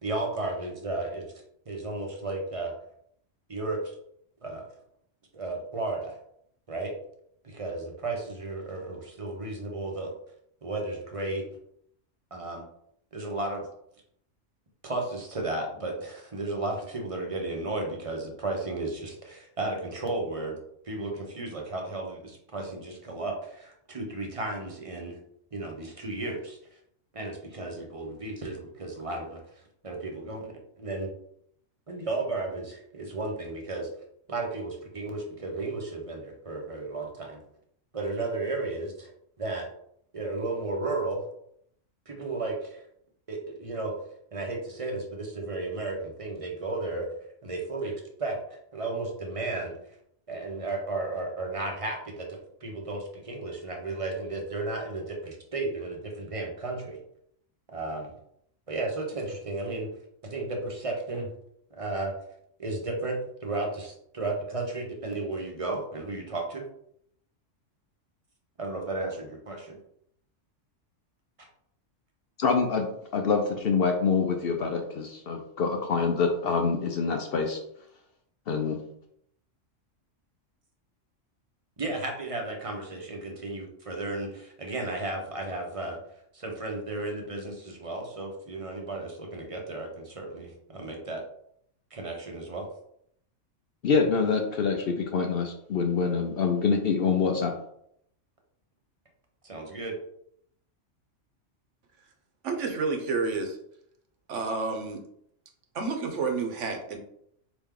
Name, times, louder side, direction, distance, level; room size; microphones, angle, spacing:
voice 1, 0.0-1.3 1.7-2.7 3.5-3.8 4.4-4.6 5.3-6.2 6.7-6.9 7.4-10.1 10.6-11.4 12.3-12.6 13.1-13.6 14.8-20.6 20.8-25.1 25.5-26.6 27.1-29.4 29.8-31.1 31.9-33.9 34.3-37.4 37.9-39.1 39.4-39.7 40.1-41.2 42.1-42.8 43.3-43.9 44.3-47.0 47.4-47.9 48.2-49.7 50.3-57.0 57.7-58.1 58.7-59.9 60.3-61.3 61.8-62.1 62.6-66.6 68.6-69.8 81.8-86.0 86.3-91.2 91.9-92.7 99.4-99.9, right 2 dB, 30° right, 0.8 m, -34 dB
voice 2, 72.4-77.6 78.5-78.8 93.8-97.5, left 5 dB, 60° left, 0.7 m, -26 dB
voice 3, 102.4-103.6 104.3-105.0 105.7-107.0, right 4 dB, 75° right, 1.1 m, -30 dB
4.5 x 3.0 x 3.7 m
omnidirectional pair, 1.3 m